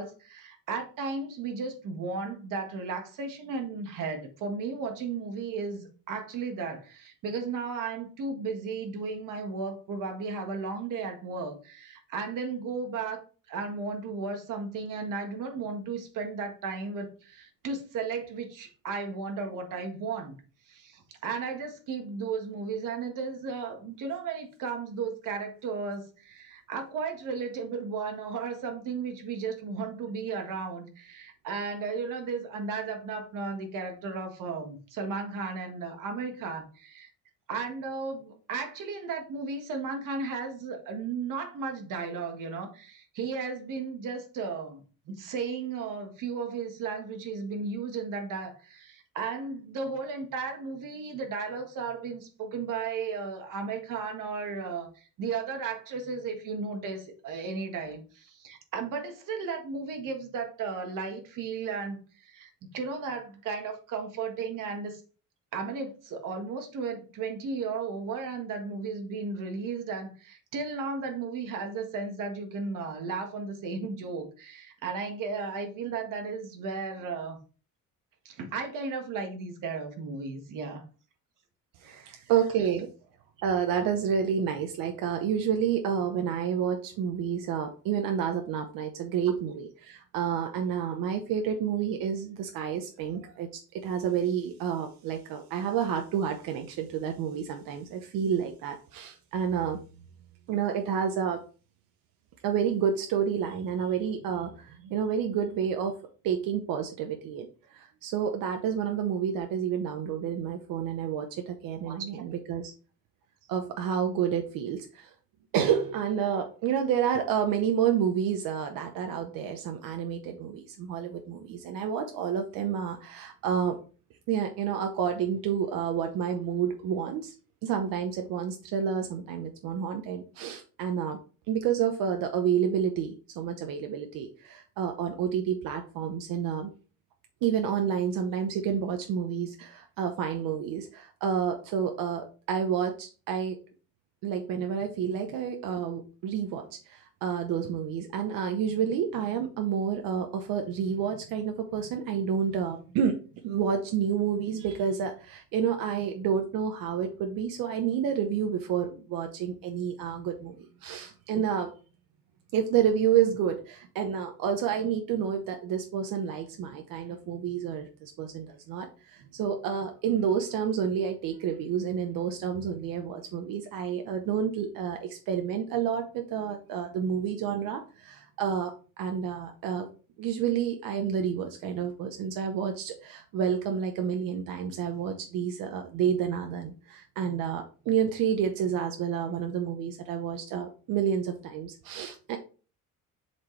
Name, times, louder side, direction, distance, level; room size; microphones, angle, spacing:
voice 1, 0.0-13.2 13.5-20.4 20.7-37.1 37.5-44.8 45.1-65.0 65.5-77.4 78.2-80.8 81.8-82.3 111.8-112.2, right 4 dB, 70° right, 1.6 m, -35 dB
voice 2, 82.3-82.9 83.4-99.8 100.5-101.4 102.4-106.0 106.2-107.5 107.7-112.7 113.5-115.1 115.5-123.8 124.3-127.3 127.6-131.2 131.5-136.7 137.4-143.6 144.2-153.2 153.4-160.6 160.8-161.7 162.5-179.9 180.2-192.4, right 8 dB, 90° right, 0.9 m, -29 dB
7.4 x 4.4 x 3.2 m
cardioid pair, 145°, 33 cm